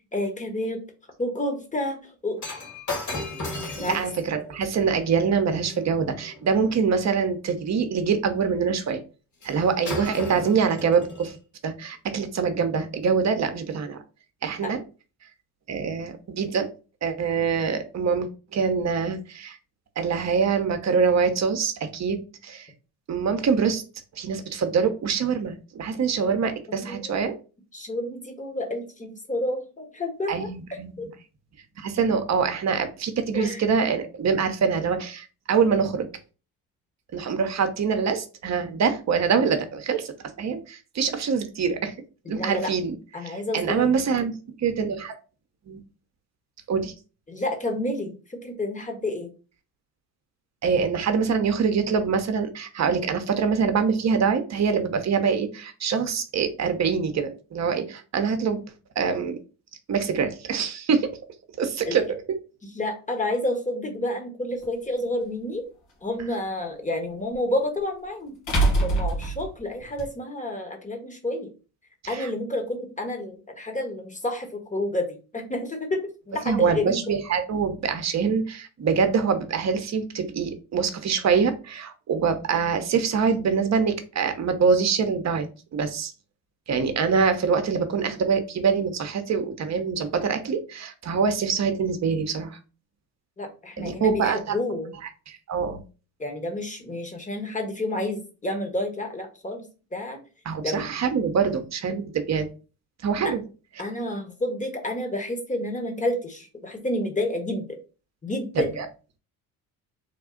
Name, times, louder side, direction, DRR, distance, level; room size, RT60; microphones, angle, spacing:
voice 1, 0.1-0.8 1.2-2.4 3.8-4.0 14.6-14.7 26.7-27.2 27.7-30.5 31.0-31.1 33.3-33.6 42.2-42.7 43.1-43.8 47.3-49.3 61.9-62.0 62.7-65.6 66.0-68.4 68.8-71.5 72.1-77.1 93.4-94.9 96.2-99.6 99.9-100.2 100.6-100.9 103.2-103.3 103.8-107.6 108.2-108.8, left 1 dB, 20° left, 4 dB, 1.2 m, -30 dB
Shatter, 2.4-6.8 9.4-9.6 9.8-11.4 12.1-12.2, left 2 dB, 45° left, 1.9 m, -36 dB
voice 2, 3.8-9.0 9.4-11.3 11.6-14.0 14.4-14.8 15.7-16.7 17.0-19.6 20.0-22.7 23.1-23.8 24.2-27.3 30.3-31.1 31.8-36.1 37.1-40.1 40.4-41.9 42.3-43.0 43.2-45.2 45.7-45.8 46.7-46.9 50.6-58.6 59.0-59.4 59.9-61.1 61.6-62.1 72.0-72.3 76.4-85.5 85.7-86.1 86.7-92.6 93.8-94.6 95.3-95.8 100.4-102.5 103.0-103.4 108.6-108.9, right 6 dB, 40° right, 8 dB, 0.8 m, -24 dB
sound 1, 64.6-64.7 67.3-67.4 68.5-70.1, right 2 dB, 85° left, 1.8 m, -23 dB
3.6 x 2.3 x 3.7 m, 0.34 s
supercardioid pair, 70°, 41 cm